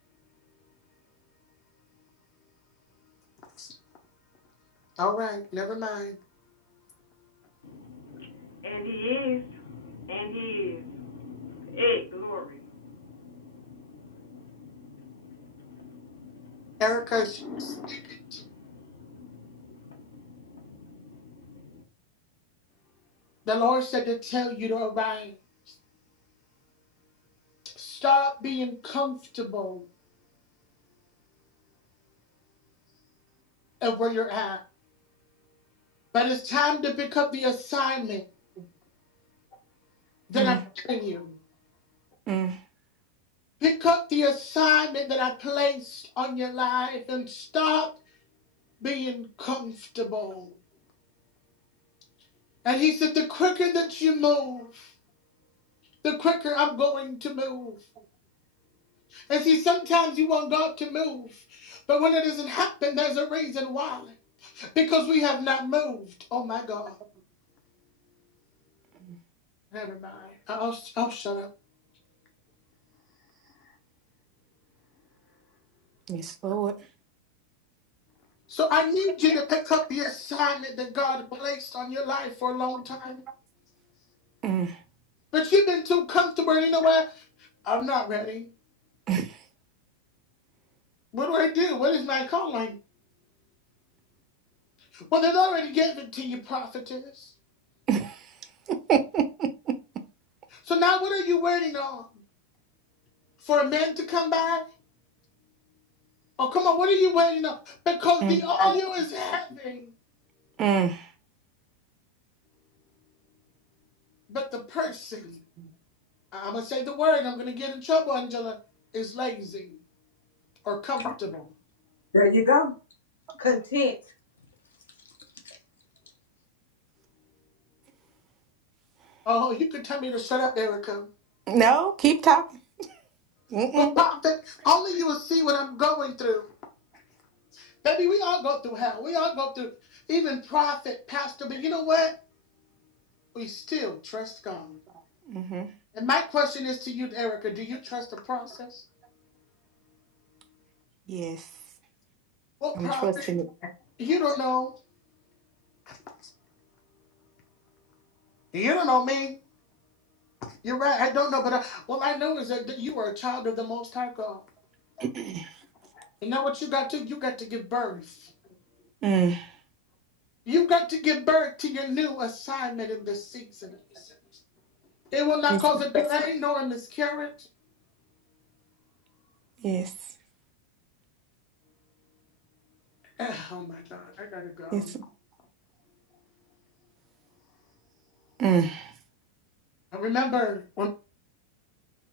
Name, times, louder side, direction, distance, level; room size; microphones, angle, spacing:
voice 1, 5.0-6.2 8.1-8.2 16.8-18.4 23.5-25.3 27.8-29.8 33.8-34.6 36.1-38.2 40.3-40.6 40.9-41.4 43.6-47.9 48.8-50.5 52.6-54.9 56.0-57.8 59.1-64.1 64.4-67.0 69.7-71.5 78.5-83.2 85.3-87.2 87.6-88.5 91.1-92.8 94.9-97.3 100.5-102.0 103.4-104.7 106.4-109.9 114.3-115.4 116.3-118.6 118.9-119.8 120.6-121.4 129.3-131.1 133.8-136.5 137.5-139.7 140.1-142.1 143.3-144.8 145.9-148.8 152.6-153.3 154.0-154.7 155.9-156.0 158.5-159.4 160.5-164.4 165.9-168.3 170.5-174.1 175.1-177.5 183.2-184.9 189.9-190.9, left 4 dB, 35° left, 0.6 m, -26 dB
voice 2, 7.6-16.8 17.6-21.8 122.1-122.7 123.4-123.9 125.4-125.6, left 3 dB, 70° left, 0.7 m, -31 dB
voice 3, 76.1-76.8 84.4-84.8 89.1-89.3 97.9-98.2 98.7-99.8 108.2-108.4 110.6-111.1 115.6-115.7 131.5-132.4 133.5-133.9 145.3-145.7 151.1-151.4 152.7-153.5 165.0-165.5 169.0-169.5 175.5-175.6 179.6-179.9 184.7-185.0 188.4-188.9, right 7 dB, 30° right, 0.5 m, -25 dB
3.6 x 2.0 x 2.5 m
figure-of-eight pair, 90°, 0 cm